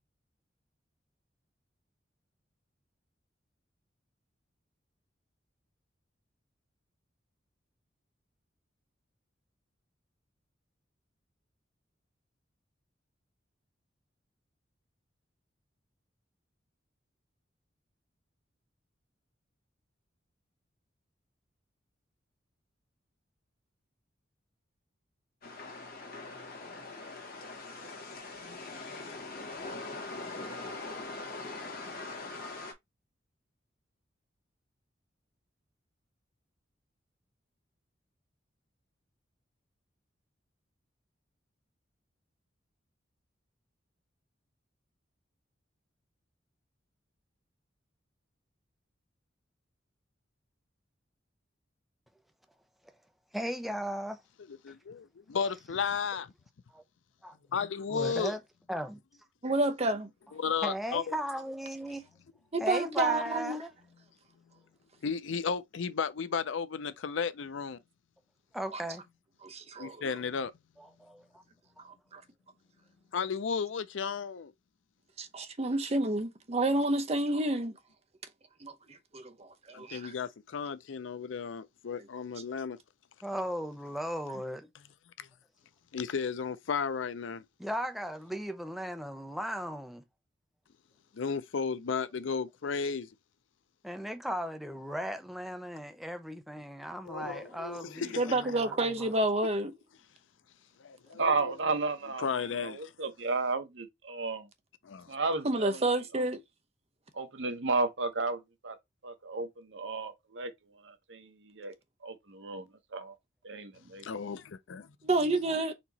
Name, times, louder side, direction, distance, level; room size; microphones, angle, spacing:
sound 1, 25.4-32.7, left 3 dB, 55° left, 1.4 m, -42 dB
voice 1, 53.3-54.2 55.4-55.6 56.7-56.8 57.2-57.3 57.9-58.4 58.7-59.0 60.6-62.0 62.6-63.7 68.5-69.0 70.8-71.2 83.2-84.7 87.6-90.0 93.8-99.1, equal, ahead, 0.6 m, -37 dB
voice 2, 54.6-56.3 57.5-58.4 60.3-61.0 65.0-67.8 69.8-70.5 73.1-74.5 79.7-82.8 85.2-85.3 85.9-87.4 91.1-93.1 97.0-98.2 100.8-101.5 102.2-102.9 104.8-105.1 114.0-114.9, left 6 dB, 85° left, 0.5 m, -34 dB
voice 3, 59.4-60.1 62.5-63.6 69.4-70.0 72.1-72.2 75.2-77.7 78.6-80.1 98.0-99.7 105.4-106.4 115.0-115.7, right 2 dB, 35° right, 0.8 m, -29 dB
voice 4, 101.2-104.5 105.1-105.9 107.1-108.8 109.0-110.5 110.8-111.7 112.0-112.6 112.9-113.1 113.4-114.0, right 3 dB, 75° right, 0.9 m, -33 dB
4.4 x 2.9 x 4.0 m
head